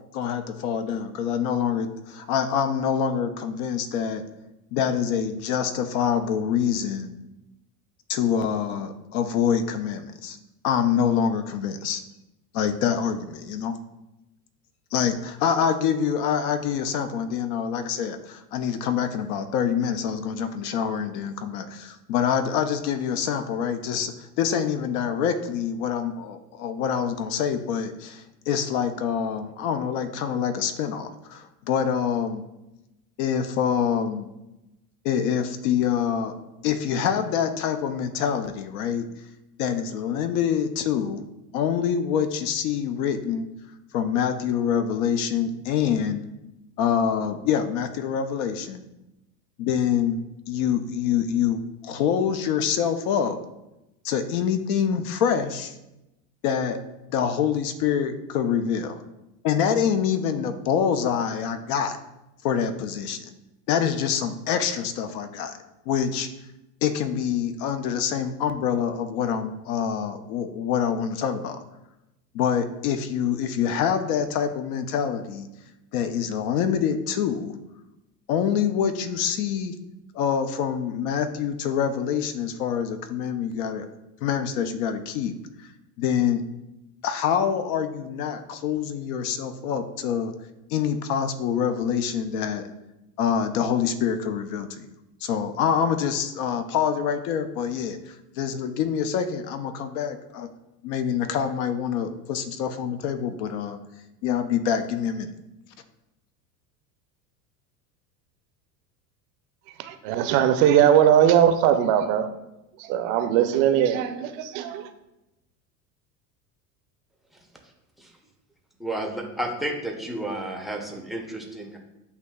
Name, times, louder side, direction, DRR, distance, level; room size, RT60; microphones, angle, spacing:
voice 1, 0.1-4.2 4.7-7.1 8.1-10.4 10.6-12.0 12.5-13.8 14.9-32.4 33.2-34.3 35.0-36.3 36.6-39.1 39.6-41.2 41.5-43.5 43.9-46.2 46.8-48.9 49.6-50.2 50.5-53.4 54.0-55.8 56.4-56.8 57.1-59.0 59.4-62.0 62.4-63.3 63.7-65.6 65.9-66.3 66.8-71.6 72.3-75.5 75.9-77.5 78.3-79.7 80.1-83.9 84.2-85.7 86.0-86.4 87.0-90.3 90.7-92.7 93.2-94.9 95.2-100.5 100.8-103.8 104.2-105.3, left 8 dB, 60° left, 9 dB, 0.6 m, -26 dB
voice 2, 109.8-112.3 112.9-114.9, right 10 dB, 55° right, 8 dB, 0.6 m, -20 dB
voice 3, 118.8-121.8, right 1 dB, ahead, 1 dB, 0.5 m, -31 dB
8.0 x 2.7 x 2.3 m, 0.94 s
hypercardioid pair, 85°, 50 cm